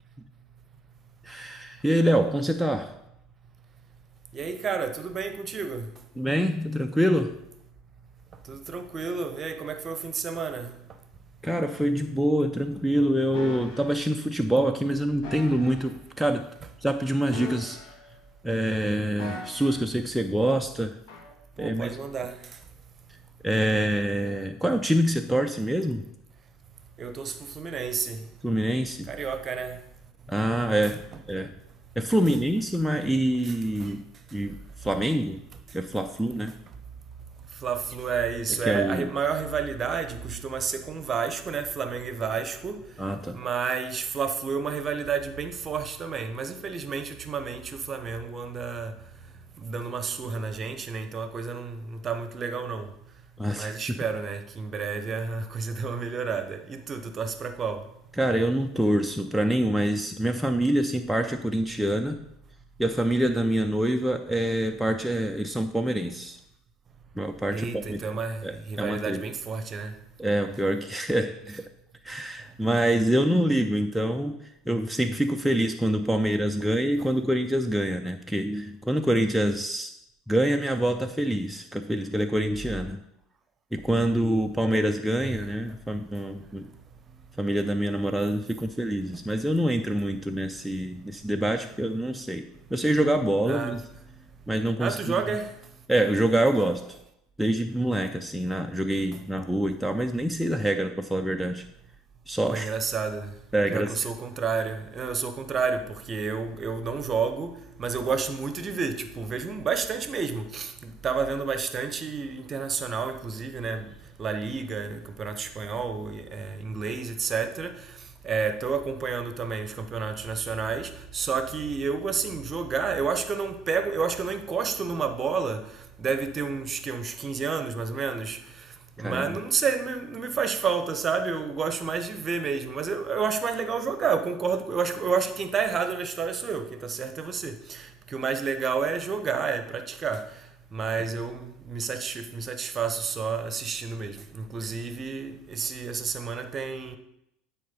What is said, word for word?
E aí, Léo, como você tá? E aí, cara, tudo bem contigo? Tudo bem? Tá tranquilo? Tudo tranquilo. E aí, como é que foi o fim de semana? Cara, foi de boa, tranquilo. Eu tava assistindo futebol aqui, mas eu não entendo muito. Cara, precisava pedir umas dicas é, suas, que eu sei que você gosta. Pô, É, pode mas mandar. é, qual é o time que você torce mesmo? Eu torço pro Fluminense. Fluminense? Carioca, né? Ah, é, é. É Fluminense mas, e, e Flamengo? É Fla-Flu, né? Fla-Flu é É isso. que é É, a ri- o. maior rivalidade costuma ser com o Vasco, né? Flamengo e Vasco. Ah, tá. Mas Fla-Flu é uma rivalidade bem forte também. Mas infelizmente, ultimamente, o Flamengo anda dando uma surra na gente, né? Então a coisa não, não tá muito legal, não. Ah, Mas espero, né? Que em breve a coisa dê uma melhorada. E tu, tu torce pra qual? Cara, eu não torço pra nenhum, mas minha família, assim, parte é corintiana e a família da minha noiva é parte é, eles são palmeirenses. A maior parte é Eita, então é palmeirense. uma É, é uma rivalidade treta. bem forte, né? É, o pior que é. Mas eu não ligo, então eu sempre fico feliz quando o Palmeiras ganha e quando o Corinthians ganha, né? Porque quando o Corinthians ganha, minha avó tá feliz, fica feliz que ela é corintiana. E quando o Palmeiras ganha, né? A fam- a família da minha namorada ficam felizes. Mas eu não entro muito nesse, nesse debate porque eu não sei. Eu sei jogar bola, Ah, mas, mas não ah, tu consigo. joga? É? É, jogar eu gosto. Desde moleque, assim, na, joguei na rua e tal, mas nem sei da regra, pra falar a verdade. Só Pô, engraçado. Pior que eu regras. sou o contrário. Eu eu sou o contrário, porque eu, eu não jogo, mas eu gosto muito de ver. Tipo, vejo bastante mesmo. Tava vendo bastante internacional, inclusive, né? La Liga, Campeonato Espanhol, é, inglês, etcétera. Estou acompanhando também os campeonatos nacionais, só que eu, assim, jogar, eu acho que eu não pego, eu acho que eu não encosto numa bola, deve ter uns, que, uns quinze anos, mais ou menos, mas Caramba. não sei, não me, não me faz falta, sabe? Eu gosto mais de ver mesmo. Mas eu, eu acho mais legal jogar, eu concordo. Eu acho, eu acho que quem tá errado na história sou eu, quem tá certo é você. Porque o mais legal é jogar, é praticar. Mas eu me, satisf, me satisfaço só assistindo mesmo. Inclusive, esse, essa semana tem.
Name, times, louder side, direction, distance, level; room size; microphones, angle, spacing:
voice 1, 1.2-3.0 6.2-7.4 11.4-16.5 16.8-17.8 18.4-21.0 21.6-22.0 23.4-26.1 28.4-29.1 30.3-31.0 31.3-31.5 32.0-34.0 34.3-35.4 35.7-36.6 38.7-39.1 43.0-43.4 53.4-54.0 58.2-62.2 62.8-66.4 67.1-68.0 68.4-69.2 70.2-71.7 72.0-80.0 80.3-83.0 83.7-86.7 87.4-93.8 94.5-95.2 95.9-97.0 97.4-101.6 102.3-102.7 103.5-103.9 129.0-129.3, right 1 dB, ahead, 0.5 m, -26 dB
voice 2, 4.3-5.9 8.5-10.7 21.6-22.4 27.0-28.2 29.1-29.8 33.5-33.6 33.8-33.9 37.6-42.8 43.3-48.9 49.6-52.9 53.5-57.8 67.5-68.4 68.7-69.9 85.2-85.3 93.5-93.8 94.8-95.5 102.5-103.3 103.7-113.9 114.2-117.7 118.2-125.6 126.0-128.4 129.0-140.3 140.7-147.0, right 5 dB, 30° right, 0.8 m, -30 dB
sound 1, 13.3-14.0 15.2-15.9 17.3-18.2 19.2-19.9 21.1-21.3, left 3 dB, 60° left, 1.4 m, -39 dB
9.4 x 4.3 x 5.4 m
figure-of-eight pair, 70°, 0 cm